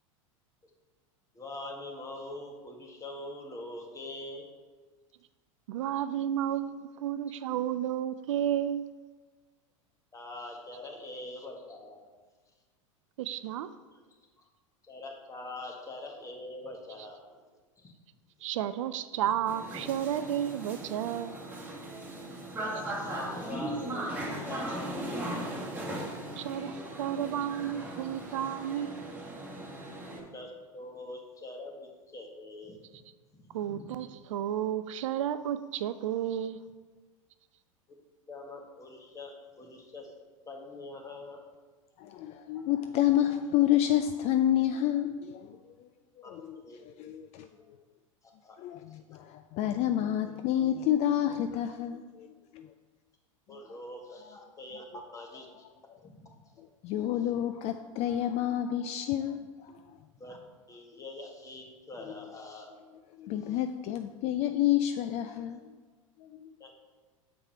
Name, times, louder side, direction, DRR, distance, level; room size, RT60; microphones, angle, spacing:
voice 1, 1.3-4.5 10.1-12.0 13.7-14.0 14.4-14.5 14.8-17.5 17.8-17.9 22.4-25.9 26.1-26.4 27.3-27.4 27.7-27.9 30.1-32.8 33.3-34.2 38.3-40.1 40.5-41.4 46.2-46.3 46.6-46.8 47.6-47.8 48.2-48.6 48.9-49.0 52.3-52.4 53.5-55.5 56.0-56.5 57.0-57.3 60.2-60.4 60.7-62.7 63.4-63.6 66.6-66.7, left 2 dB, 20° left, 2 dB, 1.4 m, -44 dB
voice 2, 5.7-8.8 13.2-13.7 18.4-21.4 26.4-26.7 27.0-29.0 33.5-36.6, right 10 dB, 65° right, 13 dB, 0.4 m, -32 dB
sound 1, 19.5-30.2, right 1 dB, 10° right, 1.7 m, -38 dB
voice 3, 42.0-45.6 46.2-46.6 47.0-47.5 48.6-52.3 52.5-52.7 56.8-59.4 63.2-65.7 66.2-66.5, left 11 dB, 40° left, 8 dB, 0.4 m, -29 dB
7.1 x 4.8 x 4.4 m, 1.4 s
hypercardioid pair, 90°, 17 cm